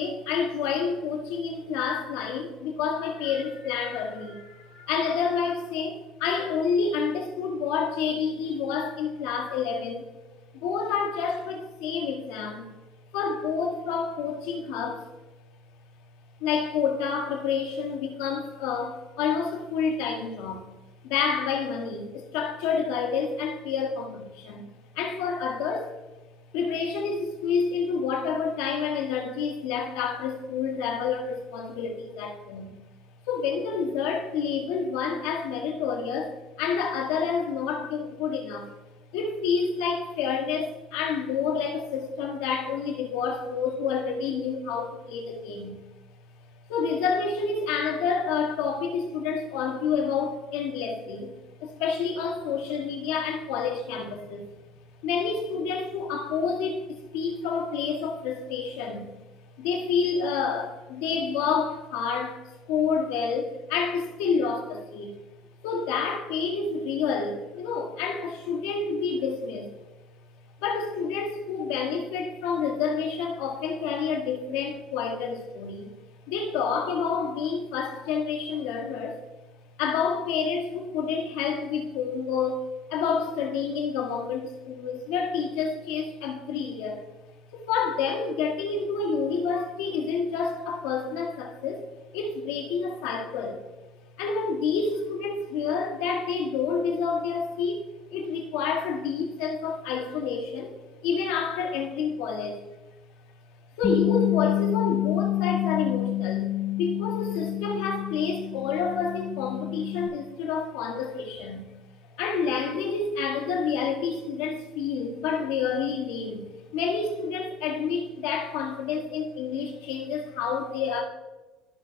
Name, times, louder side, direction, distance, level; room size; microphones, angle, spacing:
voice 1, 0.0-10.1 10.5-12.7 13.1-15.1 16.4-20.7 21.0-24.7 25.0-26.0 26.5-32.8 33.3-38.7 39.1-45.8 46.7-51.3 51.6-54.5 55.0-59.1 59.6-65.1 65.6-69.7 70.6-75.9 76.3-79.2 79.8-87.1 87.5-91.8 92.1-93.6 94.2-97.8 98.1-100.7 101.0-102.6 103.8-106.5 106.8-111.6 112.2-121.0, left 6 dB, 85° left, 1.8 m, -29 dB
Bass guitar, 103.8-110.1, left 15 dB, 40° left, 1.1 m, -28 dB
14.5 x 6.3 x 2.3 m
cardioid pair, 110°, 0 cm